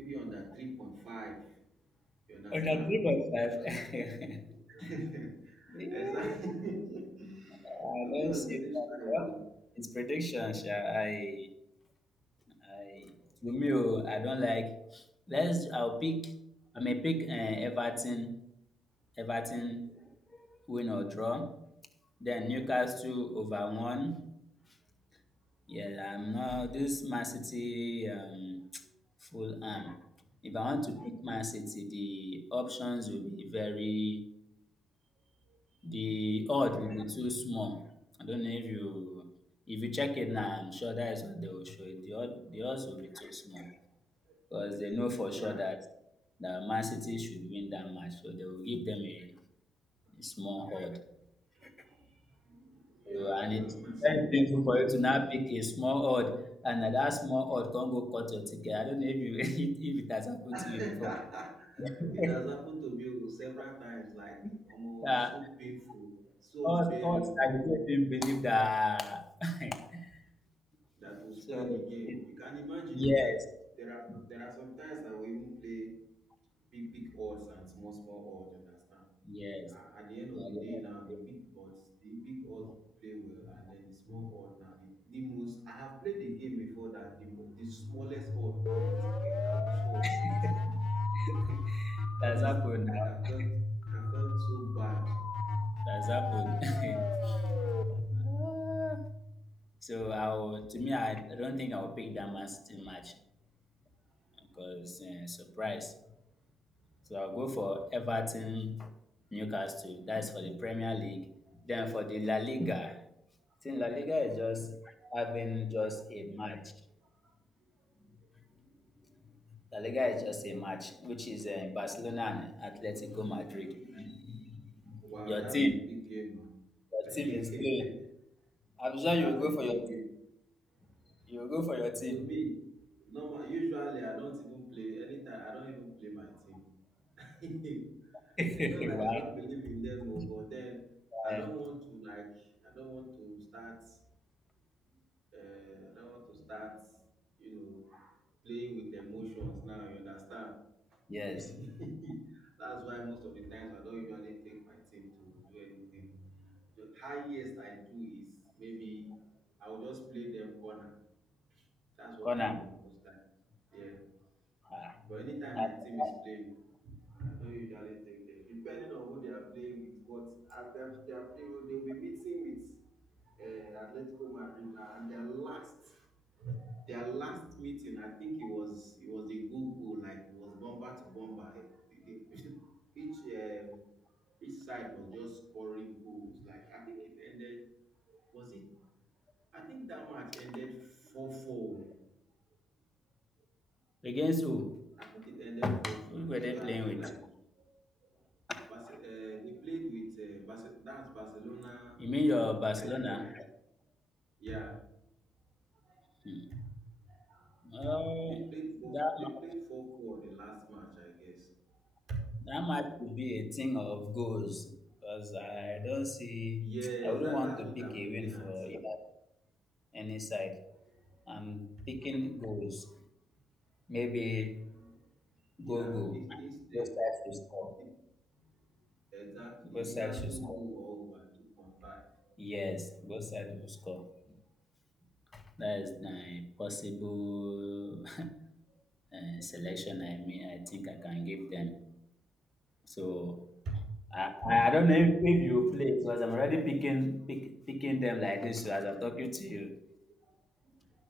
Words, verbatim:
maybe under three point five. You Okay, understand? three point five. Exactly. I don't So see this that. kind of Well, it's prediction, sha. I, I, to me, oh, I don't like. Let's. I'll pick. I may pick uh, Everton. Everton win or draw. Then Newcastle over one. Yeah, I'm not this Man City um, full arm. If I want to pick Man City, the options will be very the odd will be too small. I don't know if you if you check it now, I'm sure that is what they will show it. The odd the odds will be too small because they know for sure that that Man City should win that match, so they will give them a, a small odd. So, and it's Man very City. painful for you to now pick a small odd, and that that small odd can't go cut your ticket. I don't know if you if it has happened to you before. It has happened to me several times. Like, um, it's Yeah, so painful, so odds odds unbearable that you didn't believe that. that will spoil the So game. it, You can imagine it. yes, There are there are some times that we even play big big odds and small small odds. You understand? yes. Uh, at the end of the day, Yeah, now the big odds, the big odds will play well, and then the small odd now the, the most. I have played the game before that the mo- the smallest odd won the ticket. I was so upset. that's Honestly, happened like I now. felt I felt so bad. That's happened. So I will, to me, I, I don't think I'll pick that Man City match because uh, surprise. So I'll go for Everton, Newcastle. That's for the Premier League. Then for the La Liga, I think La Liga is just having just a match. La Liga is just a match, which is uh, Barcelona and Atletico Madrid. Wow, Your that's a team, big game, man. your team is playing. I'm sure you will That's a go for your big team. game. You will go for your To team. me, normal. Usually, I don't even play. Anytime, I don't even play my team. It's not like I don't Why? believe in them, oh, but then I don't Uh, want to like. I don't want to start. Uh, I don't want to start. You know, playing with emotions. Now you understand. yes. That's why most of the times I don't usually take my team to do anything. The highest I do is maybe I will just play them corner. That's what I do Corner. most times. Yeah. Ah, But anytime my team is playing, I don't usually take them. Depending on who they are playing with, but as they are, they are playing, they will be meeting with uh, Atletico Madrid now, and their last their last meeting, I think it was it was a good goal, like it was bumper to bumper. The- the- each um, each side was just scoring goals. Like I think it ended. Was it? I think that match ended four four. against who? I think it ended four Who four. were they So I playing feel with? like Barce- uh, we played with uh, Barce- that's Barcelona. You mean your Barcelona? Uh, yeah, they Uh, played four. that They match, played four four the last match, I guess. that match would be a thing of goals because I don't see. I Yes, wouldn't that, want that's to what pick I'm a win looking at. for either any side. I'm picking goals. Maybe go Yeah, go. it's, it's Both the, sides should score. it, exactly Both either sides should two score. goal or over two point five. Yes, both sides will score. That is my possible uh, selection. I mean, I think I can give them. So I, I don't know if, if you play because I'm already picking pick, picking them like this as I'm talking to you.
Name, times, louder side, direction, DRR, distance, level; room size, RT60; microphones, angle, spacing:
voice 1, 0.0-1.5 2.3-2.9 4.5-9.4 12.9-13.0 30.5-30.8 35.5-35.6 43.6-43.8 44.3-44.4 45.3-45.6 51.5-54.3 56.6-56.7 60.5-67.4 71.0-73.4 73.8-75.9 76.7-79.1 79.7-82.7 83.0-90.3 91.4-91.5 92.2-93.4 93.9-95.3 104.5-104.9 111.4-111.5 115.0-115.1 117.2-117.3 123.9-124.0 125.0-126.5 127.0-127.9 129.2-130.0 131.0-131.5 132.1-132.6 133.0-136.6 137.2-140.8 141.2-144.0 145.3-147.0 147.4-148.2 148.4-150.6 151.3-158.3 158.5-159.1 159.6-160.9 162.0-163.2 163.7-164.0 164.7-164.8 165.1-166.5 166.8-172.6 173.3-176.1 176.4-183.9 184.4-187.6 188.1-188.7 189.5-191.9 195.0-197.2 197.5-197.7 198.7-202.1 202.7-203.1 204.4-204.8 205.8-206.7 207.1-207.9 208.3-211.5 212.1-212.2 215.7-215.8 216.6-218.8 220.9-221.3 221.8-221.9 224.6-225.0 225.6-226.9 227.8-227.9 228.3-228.4 229.1-231.3 231.6-232.4 233.4-233.5 243.6-243.8 250.2-250.3 250.6-250.7, right 2 dB, 65° right, 1 dB, 5.1 m, -44 dB
voice 2, 2.5-4.4 4.8-4.9 5.7-6.4 7.6-9.3 9.8-11.5 12.6-13.1 13.4-16.3 16.7-18.4 19.2-20.0 20.3-21.6 22.2-24.3 25.7-28.8 29.2-30.0 30.4-34.2 35.8-37.8 38.2-39.3 39.7-43.7 44.5-45.8 46.4-49.3 50.2-51.0 53.1-53.6 54.0-61.1 61.8-62.4 65.0-65.3 66.6-70.1 71.5-71.8 72.1-72.2 72.9-73.4 79.2-79.7 80.3-80.8 81.1-81.2 84.1-84.3 90.0-90.8 91.1-93.1 95.9-97.4 97.9-99.0 99.8-103.2 104.6-105.9 107.1-108.9 109.3-111.3 111.6-113.0 113.6-116.6 119.7-124.6 124.9-125.0 125.3-125.7 126.9-127.8 128.8-129.8 131.3-132.2 138.4-139.2 141.1-141.5 151.1-151.6 162.2-162.6 164.7-165.0 165.6-165.7 166.0-166.1 194.0-195.1 195.6-197.1 198.5-198.7 202.0-203.5 206.2-206.5 207.6-208.4 208.9-209.3 212.5-214.7 215.0-216.7 217.0-219.0 219.9-220.6 221.3-222.9 223.9-224.6 225.6-226.4 226.7-227.8 229.7-230.6 232.4-234.1 235.3-238.3 239.1-241.7 242.9-243.4 244.1-249.7, left 1 dB, 20° left, 5 dB, 1.9 m, -34 dB
sound 1, 87.6-99.5, left 2 dB, 55° left, 1.7 m, -33 dB
11.5 x 6.4 x 6.7 m, 0.78 s
cardioid pair, 90°, 0 cm